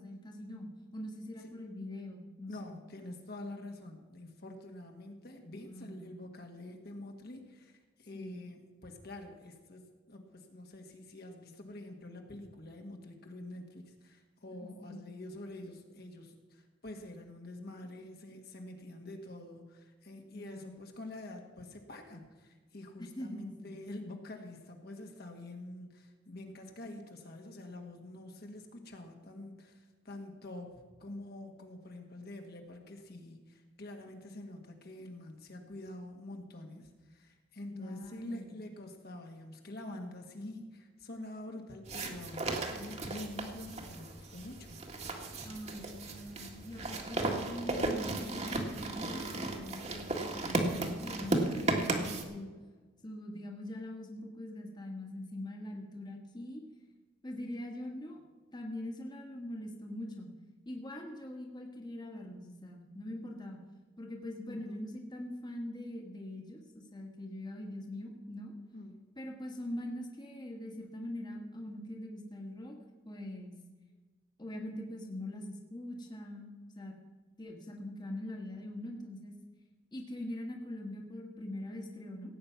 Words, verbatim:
hacer casi no, o no sé si era sí. por el video. No, no tienes toda la razón. Infortunadamente, Vince, el, el vocal de, de Motley, eh, pues claro, esto es, pues no sé si, si has visto, por ejemplo, la película de Motley Crue en Netflix o has leído sobre ellos, ellos pues eran un desmadre, se, se metían de todo, eh, y eso pues con la edad pues se pagan, y justamente el vocalista pues está bien, bien cascadito, ¿sabes? O sea, la voz no se le escuchaba tan, tan top como, como por ejemplo el de Def Leppard, que sí, claramente se nota que el man se ha cuidado montones. Entonces ah, sí le, le costaba, digamos que la banda sí sonaba brutal, pero la banda mucho. Su, digamos, ya la voz un poco desgastada y más encima de la altura aquí, pues diría yo, no, también eso la molestó mucho. Igual yo igual quería ir a verlos, o sea, no me importaba. Porque pues bueno, yo no soy tan fan de, de ellos, o sea, que yo diga, ay Dios mío, ¿no? Mm. Pero pues son bandas que de cierta manera a uno que le gusta el rock, pues obviamente pues uno las escucha, o sea, o sea como que van en la vida de uno, entonces, y que vinieran a Colombia por primera vez creo, ¿no?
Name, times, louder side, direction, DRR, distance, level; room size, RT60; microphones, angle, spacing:
voice 1, 0.0-2.7 5.6-6.1 8.1-8.4 14.6-15.0 20.3-20.8 23.0-23.7 37.7-38.6 45.4-52.5 53.0-56.6 57.2-58.2 58.5-60.3 60.6-63.6 64.0-68.5 69.2-72.8 73.0-73.5 74.4-76.9 77.4-79.3 79.9-82.4, left 1 dB, 20° left, 1 dB, 1.5 m, -43 dB
voice 2, 2.5-9.8 10.1-44.8 64.5-64.8 68.7-69.0, left 1 dB, 55° left, 3 dB, 1.7 m, -47 dB
sound 1, 41.9-52.2, right 2 dB, 35° right, 1.6 m, -35 dB
17.0 x 8.7 x 5.8 m, 1.4 s
head